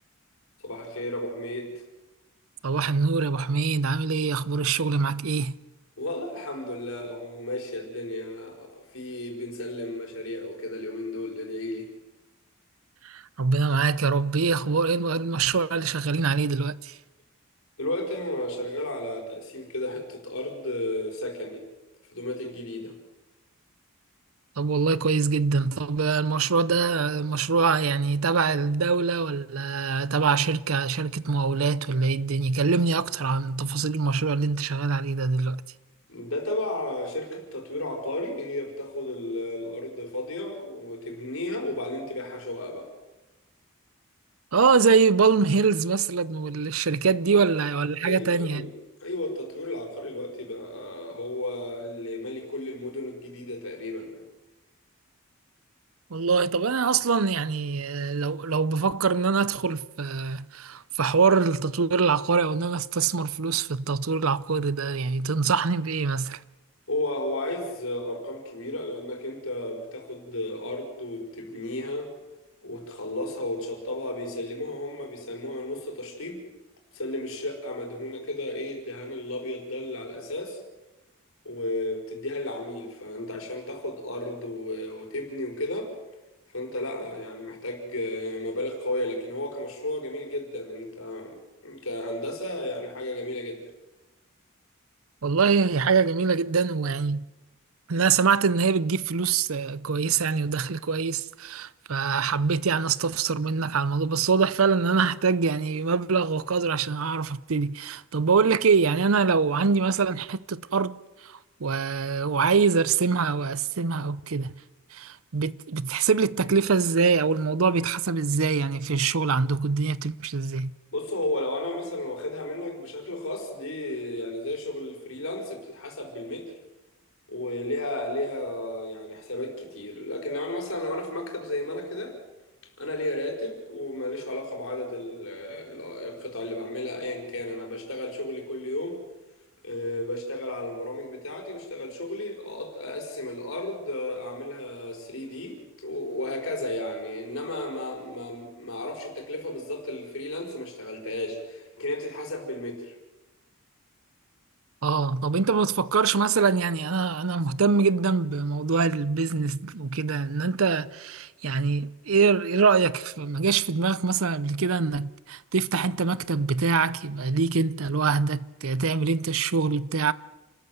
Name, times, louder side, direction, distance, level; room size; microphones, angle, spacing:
voice 1, 0.6-1.8 6.0-11.9 17.8-21.7 22.1-23.0 36.1-42.9 47.3-47.4 48.0-48.7 49.0-54.2 66.9-72.1 72.6-76.4 76.9-80.6 81.4-85.9 86.5-93.6 120.9-126.5 127.3-132.2 132.8-139.0 139.6-152.9, left 1 dB, 80° left, 5.0 m, -33 dB
voice 2, 2.6-5.6 13.0-16.9 24.6-35.6 44.5-48.7 56.1-66.4 95.2-97.3 97.9-111.0 111.6-114.5 114.9-120.7 154.8-170.1, right 5 dB, 85° right, 0.7 m, -24 dB
29.5 x 13.5 x 7.9 m
head